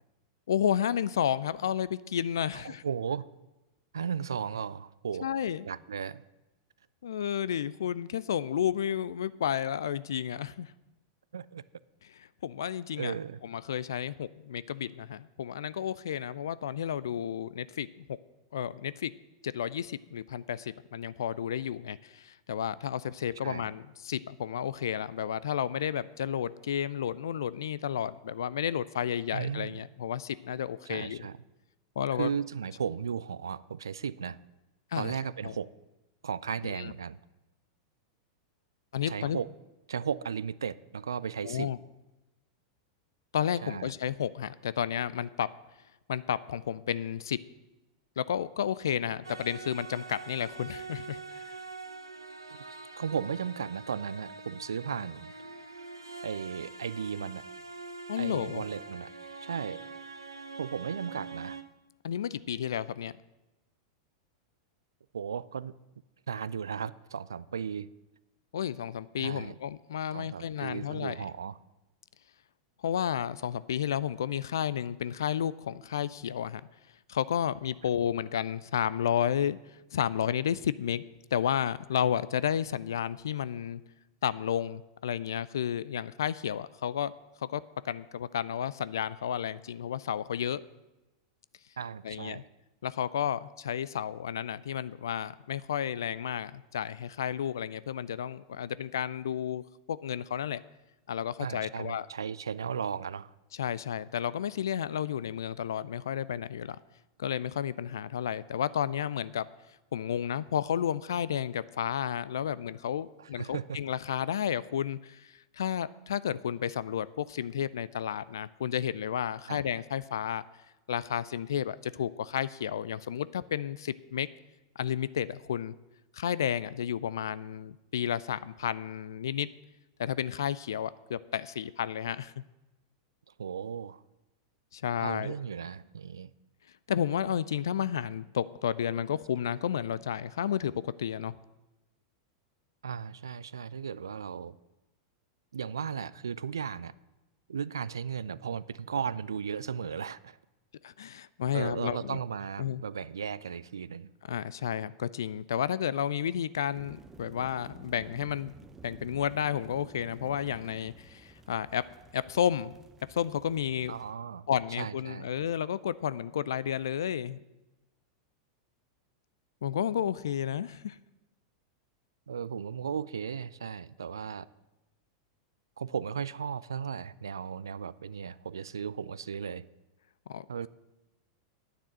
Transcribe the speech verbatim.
โอ้โฮ ห้าหนึ่งสอง ครับ เอาอะไรไปกินน่ะ โอ้โฮ ห้าหนึ่งสอง เหรอ? โอ้โฮ ใช่ หนักเลยอะ เออ ดิ คุณแค่ส่งรูปนี่ไม่ไปแล้ว เอาจริง ๆ อะ ผมว่าจริง ๆ อะ ผเออ มอะเคยใช้ หก เมกะบิตนะครับ ผมว่าอันนั้นก็โอเคนะ เพราะว่าตอนที่เราดู Netflix หก เอ่อ Netflix เจ็ดร้อยยี่สิบ หรือ พันแปดสิบ อะ มันยังพอดูได้อยู่ไง แต่ว่าถ้าเอาเซฟ ๆ ใกช็ประมาณ ่ สิบ อะ ผมว่าโอเคแล้ว แบบว่าถ้าเราไม่ได้แบบจะโหลดเกม โหลดนู่นโหลดนี่ตลอด แบบว่าไม่ได้โหลดไฟล์ใหญ่ ๆ อะไรอืม เงี้ย ผมว่า สิบ น่าจะโอเคใอยู่ ช่ ๆ คเพราะเราก็ ือสมัยผมอยู่หออะ ผมใช้ สิบ นะ อตา อนแรกอะเป็น ครับ หก ของค่ายอืม แดงเหมือนกัน ตอนนี้ ใช้ ตอนนี้ หก ใช้ หก อันลิมิต็ด แล้วก็ไปใช้ อ๋สิบ อ ตอนแรกใชผมก็ใช้ ่ หก ครับ แต่ตอนเนี้ยมันปรับ มันปรับของผมเป็น สิบ แล้วก็ ก็โอเคนะครับ แต่ประเด็นคือมันจำกัดนี่แหละคุณ ของผมไม่จำกัดนะตอนนั้นน่ะ ผมซื้อผ่าน ไอ้ ไอดีมันน่ะ อ้ไออ้ เหรอ? wallet มันน่ะ ใช่ ของผมไม่จำกัดนะ อันนี้เมื่อกี่ปีที่แล้วครับเนี่ย? โอ้โฮ ก็ นานอยู่นะครับ สองสาม ปี โอ๊ย สองสาม ปี ใช่ ผมก็ม่า ไม่คสองสาม ่อยปนีานเทต่าอนไร อยู่หอ เพราะว่า สองสาม ปีที่แล้วผมก็มีค่ายหนึ่งเป็นค่ายลูกของค่ายเขียวอะครับ เขาก็มีโปรเหมือนกัน สามร้อย สามร้อย นี้ได้ สิบ เมก แต่ว่าเราอะจะได้สัญญาณที่มันต่ำลง อะไรเงี้ย คืออย่างค่ายเขียวอะ เขาก็ เขาก็ประกัน ก ประกันนะว่าสัญญาณเขาอะแรงจริง เพราะว่าเสาเขาเยอะ อา อะไรใช่ เงี้ย แล้วเขาก็ใช้เสาอันนั้นน่ะ ที่มันแบบว่าไม่ค่อยแรงมากอะ จ่ายให้ค่ายลูก อะไรเงี้ย เพื่อมันจะต้อง อาจจะเป็นการดูพวกเงินเขานั่นแหละ อา เราก็เข้าอา ใจ ใชแต่ ่ว่า ใช้ แชนเนิลรองอะเนาะ ใช่ ๆ แต่เราก็ไม่ซีเรียสครับ เราอยู่ในเมืองตลอด ไม่ค่อยได้ไปไหนอยู่แล้ว ก็เลยไม่ค่อยมีปัญหาเท่าไร แต่ว่าตอนเนี้ยเหมือนกับ ผมงงนะ พอเขารวมค่ายแดงกับฟ้าอะครับ แล้วแบบเหมือนเขา เหมือนเขาเก็งราคาได้อะคุณ ถ้า ถ้าเกิดคุณไปสำรวจพวกซิมเทพในตลาดนะ คุณจะเห็นเลยว่าคค่ายแดง รับ ค่ายฟ้าอะ ราคาซิมเทพอะจะถูกกว่าค่ายเขียว อย่างสมมุติถ้าเป็น สิบ เมก อันลิมิต็ดอะคุณ ค่ายแดงอะจะอยู่ประมาณปีละ สามพัน นิด ๆ แต่ถ้าเป็นค่ายเขียวอะเกือบแตะ สี่พัน เลยครับ โอ้โฮ ใชเอาเรื่อ่ งอยู่นะอย่างงี้ แต่ผมว่าเอาจริง ๆ ถ้ามาหารตกต่อเดือนมันก็คุ้มนะ ก็เหมือนเราจ่ายค่ามือถือปกติอะเนาะ อา ใช่ ๆ ถ้าเกิดว่าเรา อย่างว่าแหละ คือทุกอย่างอะ เรื่องการใช้เงินน่ะ พอมันเป็นก้อนมันดูเยอะเสมอ แหละ ไม่เออ ครับ เรา เราต้องเอามา อือฮึ มาแบ่งแยกกันอีกทีหนึ่ง อา ใช่ครับ ก็จริง แต่ว่าถ้าเกิดเรามีวิธีการแบบว่าแบ่งให้มัน แบ่งเป็นงวดได้ผมก็โอเคนะ เพราะว่าอย่างใน อ่า แอป แอปส้ม แอปส้มเขาก็มีอ๋อ ผ่อนใไงคุณ ช่ เอๆ อ เราก็กดผ่อนเหมือนกดรายเดือนเลย ผมว่ามันก็โอเคนะ เออ ผมว่ามันก็โอเค ใช่ แต่ว่า ของผมไม่ค่อยชอบสักเท่าไร แนว แนวแบบไอ้เนี่ย ผมจะซื้อ ผมก็ซื้อเลย อ๋อ เออ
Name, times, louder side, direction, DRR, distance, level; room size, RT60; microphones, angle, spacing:
voice 1, 0.5-2.8 5.2-5.7 7.0-10.7 12.4-13.1 13.4-18.2 18.5-19.1 19.4-31.3 32.0-32.3 34.9-35.2 35.4-35.5 36.6-36.9 38.9-39.4 41.4-41.8 43.3-45.5 46.1-47.4 48.2-51.6 58.1-58.6 62.0-63.1 68.5-71.2 72.8-76.6 77.1-79.6 79.9-81.0 81.3-83.8 84.2-87.1 87.4-90.6 92.0-92.4 92.8-99.6 99.9-100.6 101.1-102.1 103.6-106.8 107.2-109.5 109.9-120.4 120.9-124.3 124.8-125.7 126.1-129.5 130.0-132.4 134.7-135.3 136.9-141.4 150.8-152.2 152.6-152.8 154.3-158.5 158.8-161.8 162.1-162.7 163.1-163.9 164.5-167.4 169.6-171.0 180.3-180.5, left 9 dB, 65° left, 18 dB, 0.3 m, -32 dB
voice 2, 2.5-3.3 3.9-5.3 5.6-6.2 11.3-11.6 13.0-13.4 23.4-23.7 29.3-29.8 30.9-31.4 32.2-34.4 35.0-35.7 36.2-37.2 39.1-39.5 39.9-41.7 43.6-43.9 53.0-55.3 56.2-57.4 58.2-59.1 59.4-59.8 60.6-61.6 65.1-65.7 66.3-67.9 69.2-69.6 70.1-71.6 91.8-92.5 101.4-103.3 113.2-113.8 119.5-119.6 133.4-134.0 135.0-136.3 142.8-144.6 145.5-146.9 147.5-150.4 151.5-154.1 163.9-164.5 164.8-165.3 172.3-174.5 175.8-179.7 180.5-180.7, right 7 dB, 75° right, 19 dB, 0.4 m, -35 dB
sound 1, 49.2-61.6, right 3 dB, 90° right, 0.9 m, -44 dB
sound 2, 156.7-164.1, right 4 dB, 15° right, 0.7 m, -53 dB
9.5 x 6.7 x 8.8 m, 1.0 s
figure-of-eight pair, 90°, 2 cm